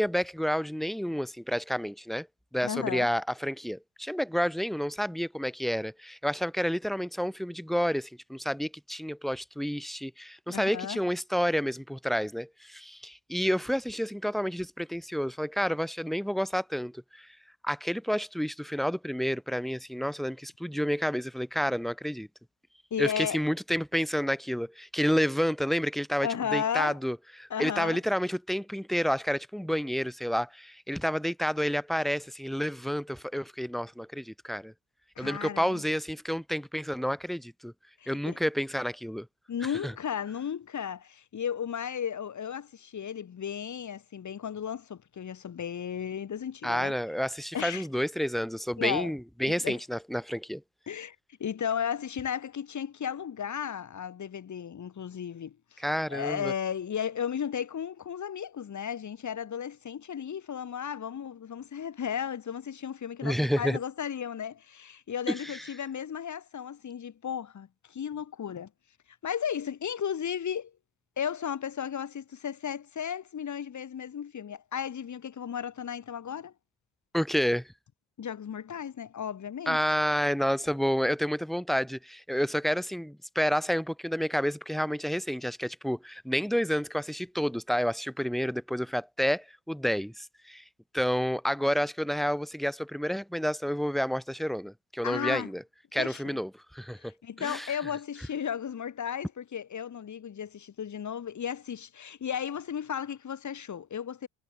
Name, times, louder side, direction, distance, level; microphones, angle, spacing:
voice 1, 0.0-2.3 2.5-17.3 17.6-22.3 23.0-34.7 35.2-37.7 38.1-39.3 39.8-39.9 46.6-50.6 55.8-56.5 63.2-63.8 65.3-65.6 77.1-77.7 79.7-90.6 90.9-95.6 95.9-97.7, equal, ahead, 4.4 m, -30 dB
voice 2, 2.6-3.1 10.5-11.0 22.9-23.4 26.2-27.0 27.5-28.0 35.2-35.8 38.0-38.4 39.5-46.9 47.5-47.9 48.8-49.1 49.5-49.8 50.9-51.2 51.4-55.8 56.1-68.7 69.2-70.7 71.2-76.5 78.2-79.8 95.0-95.5 96.0-96.4 97.2-104.3, left 8 dB, 45° left, 5.2 m, -34 dB
hypercardioid pair, 60°, 40 cm